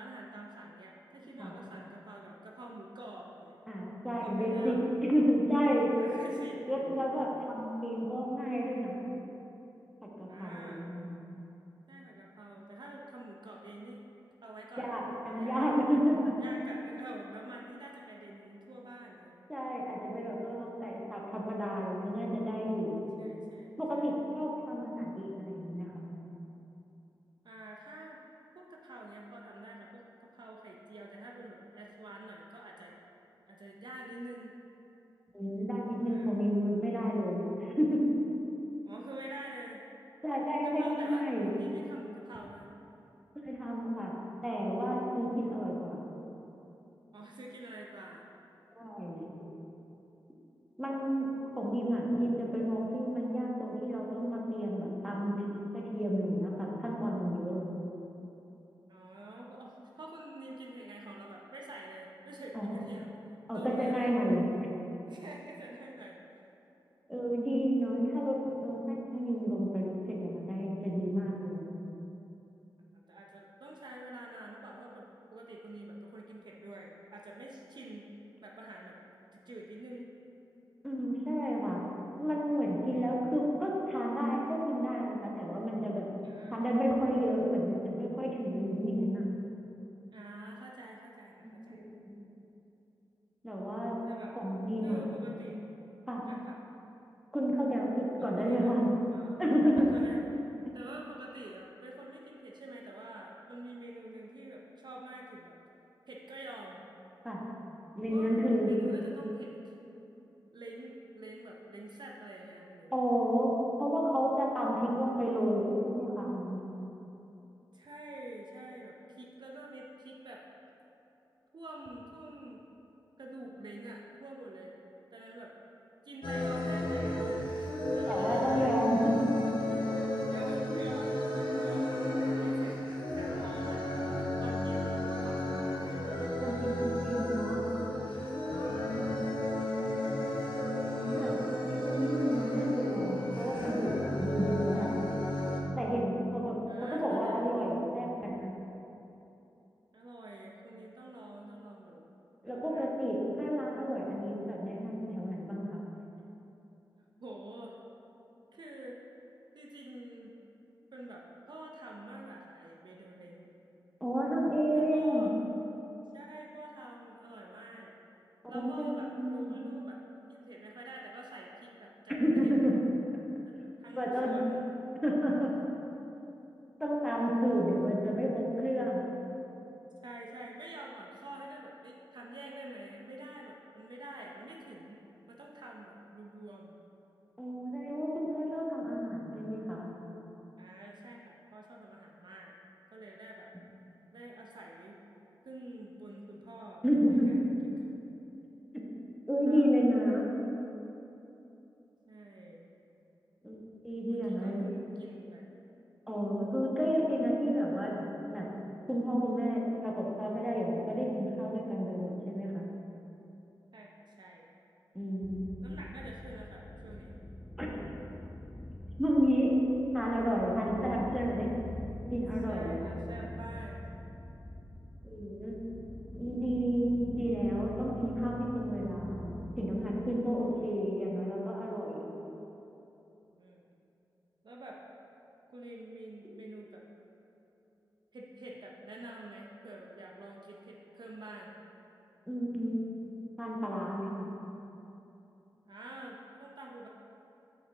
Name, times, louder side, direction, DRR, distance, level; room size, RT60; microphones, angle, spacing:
voice 1, 0.0-3.6 4.1-4.8 6.0-6.6 10.3-10.9 11.9-14.0 14.4-14.9 15.3-15.7 16.4-19.5 20.6-20.8 23.2-24.1 27.4-28.2 28.6-30.0 30.3-32.9 33.5-34.5 36.0-36.3 36.9-37.0 38.9-39.8 40.6-42.7 47.1-48.3 58.9-63.1 63.5-64.1 65.1-66.2 67.2-67.6 73.1-75.0 75.3-78.1 78.4-79.0 79.5-80.1 86.2-86.7 90.1-91.8 94.1-94.4 94.8-95.6 96.3-96.6 98.2-98.8 99.1-99.4 99.7-100.2 100.7-105.5 106.1-106.8 108.1-109.7 110.5-112.9 117.7-120.4 121.5-122.6 123.2-124.8 125.1-125.6 126.0-127.5 128.0-128.7 130.3-132.9 133.1-135.7 139.9-140.7 146.7-147.7 149.9-152.1 152.4-152.9 157.2-157.8 158.5-159.0 159.5-160.4 160.9-163.5 164.7-165.4 166.1-167.9 168.5-170.0 170.4-172.2 172.4-172.7 173.6-174.6 180.0-185.0 185.3-186.9 190.6-192.5 192.9-193.5 194.1-195.0 195.4-197.9 199.5-199.8 202.1-202.7 204.0-205.5 213.7-214.5 215.6-217.2 222.5-223.8 230.3-230.8 233.2-233.6 234.4-234.8 235.5-236.8 238.1-241.5 245.7-246.9, right 1 dB, 60° right, -1 dB, 0.6 m, -47 dB
voice 2, 3.7-6.0 6.7-9.0 10.0-11.1 14.8-16.4 19.5-23.0 23.8-26.1 35.3-38.2 40.2-41.5 43.4-44.1 44.4-46.1 48.8-49.3 50.8-57.6 62.5-62.7 63.5-64.5 67.1-71.6 80.8-81.8 82.2-86.1 86.5-89.2 91.4-91.5 92.1-92.2 93.4-94.0 94.4-95.0 96.1-96.3 97.3-98.9 99.4-99.9 107.2-107.5 107.9-108.8 112.9-116.6 128.1-129.3 132.0-132.1 136.4-137.8 141.2-145.0 145.8-148.5 152.4-155.8 164.0-165.3 168.4-169.5 172.1-172.8 174.0-174.4 175.0-175.5 176.8-179.1 187.4-189.9 196.8-197.4 198.7-198.8 199.3-200.3 203.4-203.6 203.8-204.7 206.1-208.0 208.3-208.5 208.9-212.7 214.9-215.4 217.6-217.7 219.0-219.6 219.9-221.5 222.1-222.8 225.0-225.6 226.2-232.1 242.3-242.8 243.4-244.3, equal, 5° right, -4 dB, 1.3 m, -31 dB
sound 1, 126.2-145.6, left 1 dB, 80° left, 0.8 m, -33 dB
sound 2, 215.2-229.6, left 1 dB, 15° left, 0.4 m, -44 dB
6.4 x 5.2 x 3.5 m, 2.9 s
cardioid pair, 50°, 8 cm